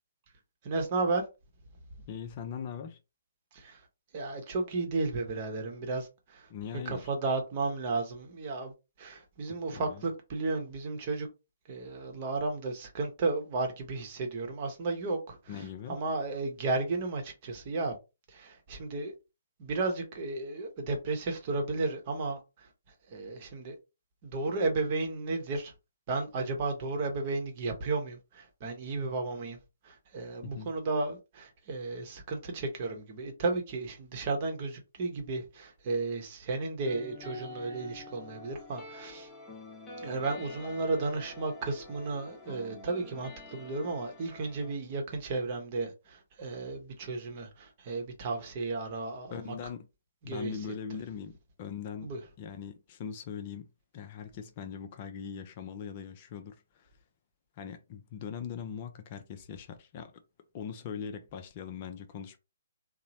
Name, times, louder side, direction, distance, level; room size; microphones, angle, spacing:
voice 1, 0.6-1.2 3.5-3.8 4.1-6.5 6.9-8.7 9.0-11.3 11.7-15.4 15.9-17.9 18.3-19.1 19.6-22.7 23.1-23.8 24.2-25.7 26.1-29.6 29.8-39.3 40.0-49.5 50.3-50.5 52.0-52.2, right 3 dB, 40° right, 0.8 m, -33 dB
voice 2, 2.1-3.0 6.5-7.1 9.5-10.0 15.5-16.0 30.4-30.7 49.3-49.8 50.2-51.3 51.6-52.1 52.4-53.6 53.9-56.9 57.6-60.2 60.5-62.4, left 7 dB, 40° left, 0.4 m, -41 dB
sound 1, 36.8-44.7, left 2 dB, 10° left, 0.9 m, -47 dB
2.8 x 2.0 x 2.8 m
figure-of-eight pair, 130°, 0 cm